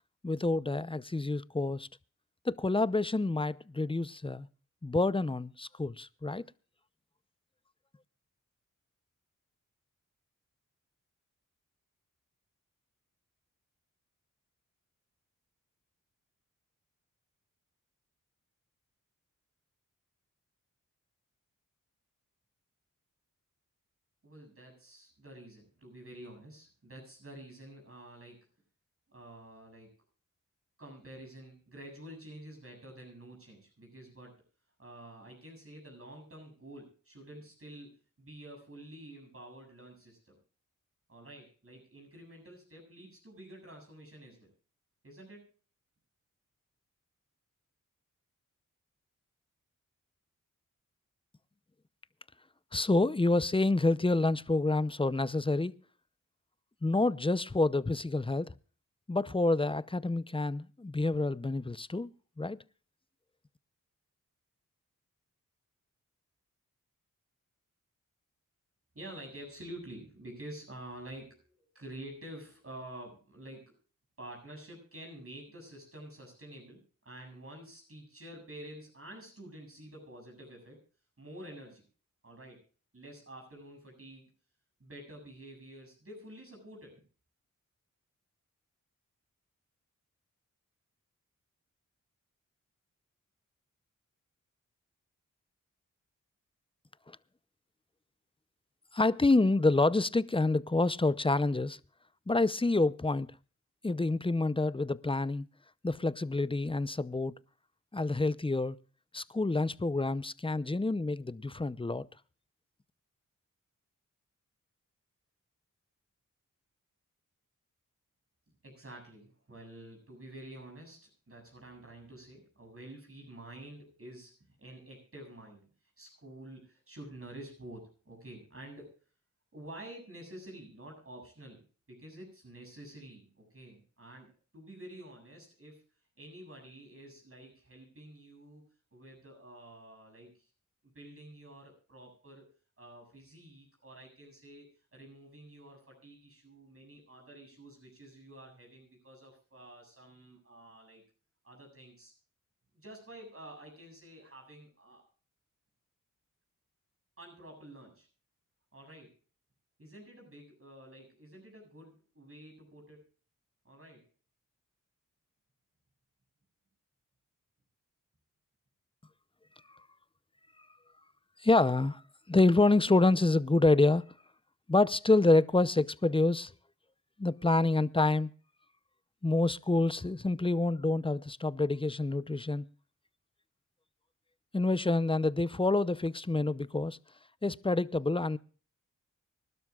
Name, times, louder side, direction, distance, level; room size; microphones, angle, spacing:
voice 1, 0.2-1.9 2.4-4.5 4.8-6.4 52.7-55.7 56.8-58.5 59.1-62.1 62.4-62.6 98.9-101.8 102.3-103.3 103.8-105.4 105.8-107.3 107.9-108.8 109.1-112.1 171.4-172.0 172.3-174.1 174.7-176.5 177.2-178.3 179.2-182.6 184.5-187.0 187.4-188.4, left 2 dB, 15° left, 0.6 m, -27 dB
voice 2, 24.2-28.5 29.1-29.9 30.8-34.3 34.8-40.4 41.1-44.5 45.0-45.5 68.9-73.7 74.2-80.8 81.2-81.8 82.2-82.6 82.9-84.3 84.8-87.0 118.6-124.3 124.6-125.7 126.0-128.9 129.5-135.8 136.2-140.5 140.8-142.5 142.8-151.0 151.4-152.1 152.7-155.0 157.2-158.1 158.7-159.1 159.8-163.0 163.6-164.0, right 1 dB, 45° right, 7.7 m, -49 dB
25.0 x 12.5 x 2.4 m
cardioid pair, 55°, 32 cm